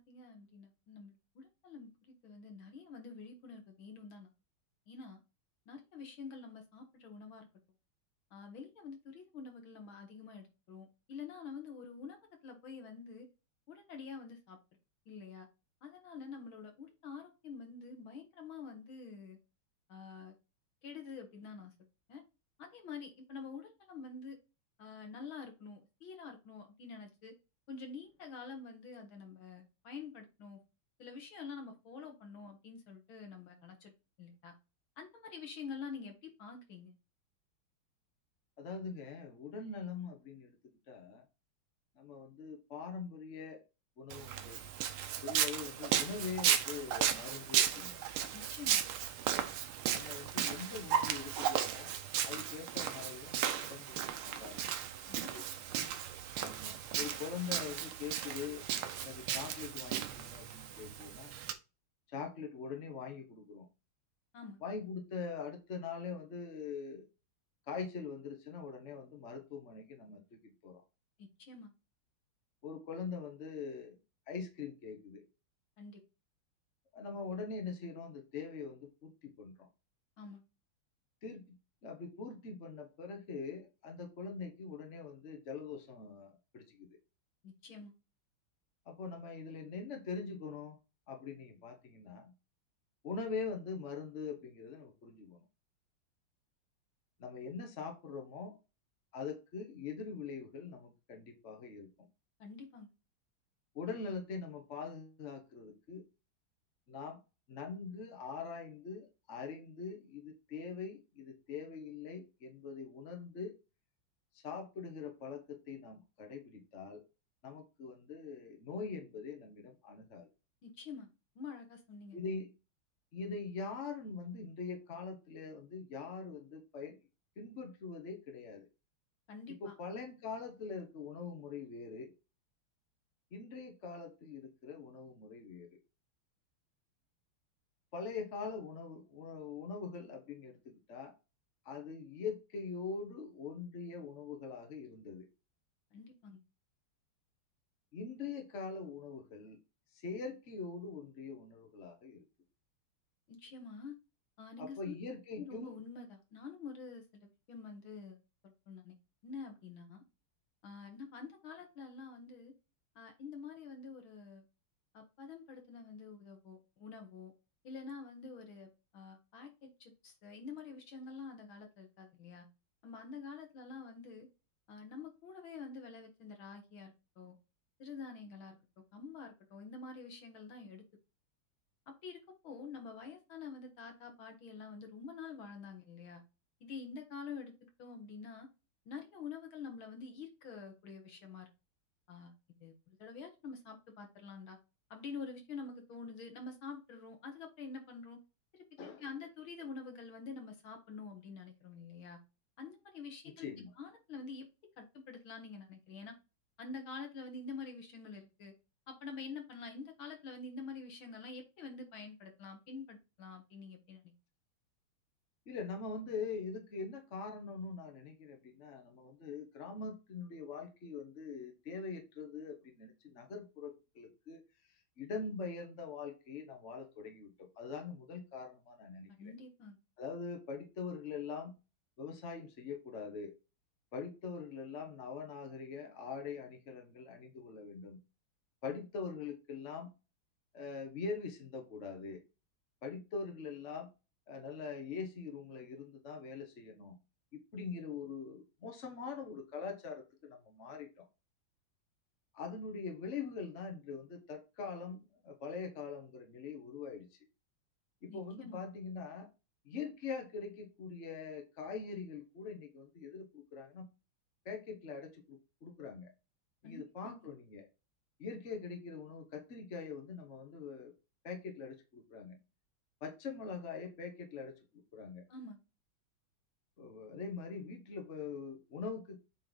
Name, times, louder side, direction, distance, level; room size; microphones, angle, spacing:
voice 1, 0.0-1.9 2.2-4.3 4.9-5.2 5.7-7.5 8.3-12.2 12.4-13.3 13.7-14.6 15.1-15.5 15.8-19.4 19.9-20.4 20.8-21.7 22.1-22.2 22.6-24.4 24.8-27.3 27.7-30.6 31.0-33.9 34.2-34.5 35.0-36.9 48.3-48.8 55.1-55.4 64.3-64.6 71.2-71.7 75.8-76.0 80.2-80.4 87.4-87.9 102.4-102.9 120.6-121.1 121.4-122.2 129.3-129.7 145.9-146.4 153.3-154.0 154.4-155.0 155.4-158.2 158.7-159.0 159.2-160.0 160.6-162.5 163.0-164.4 164.9-167.3 167.6-172.5 172.8-174.3 174.7-177.4 177.8-178.6 178.9-180.9 181.9-182.2 182.4-186.2 186.6-188.5 188.9-191.5 192.1-192.3 192.6-194.6 194.9-198.2 198.5-202.2 202.6-204.5 204.8-206.2 206.6-208.5 208.9-214.0 229.1-229.8 258.1-258.6 266.6-267.3 275.3-275.6, left 5 dB, 75° left, 2.3 m, -47 dB
voice 2, 38.6-40.6 40.9-41.2 41.9-43.6 44.0-44.6 45.2-48.0 49.9-51.9 52.2-54.6 56.3-58.6 59.0-61.3 62.1-63.7 64.6-67.1 67.7-70.8 72.6-74.0 74.3-75.3 76.9-79.7 81.2-81.6 81.8-86.9 88.9-90.8 91.1-92.3 93.0-95.4 97.2-98.6 99.1-101.9 103.7-106.0 106.9-107.2 107.5-113.5 114.3-117.0 117.4-120.3 122.1-122.5 123.1-127.0 127.4-128.7 129.6-132.1 133.3-135.7 137.9-141.1 141.6-145.3 147.9-149.6 149.9-152.2 154.6-155.7 198.8-199.0 203.4-203.7 215.5-224.4 225.0-229.3 230.0-231.5 232.0-233.3 233.9-238.0 238.6-239.9 240.5-242.2 242.8-243.9 244.3-247.0 247.3-251.1 252.3-257.1 258.0-259.3 259.6-263.9 264.4-266.1 266.6-267.7 268.2-270.9 271.2-272.4 273.0-275.2 276.8-279.2, left 5 dB, 40° left, 1.3 m, -43 dB
Walk footsteps, 44.1-61.5, right 9 dB, 85° right, 1.7 m, -35 dB
8.0 x 3.2 x 4.0 m
omnidirectional pair, 2.3 m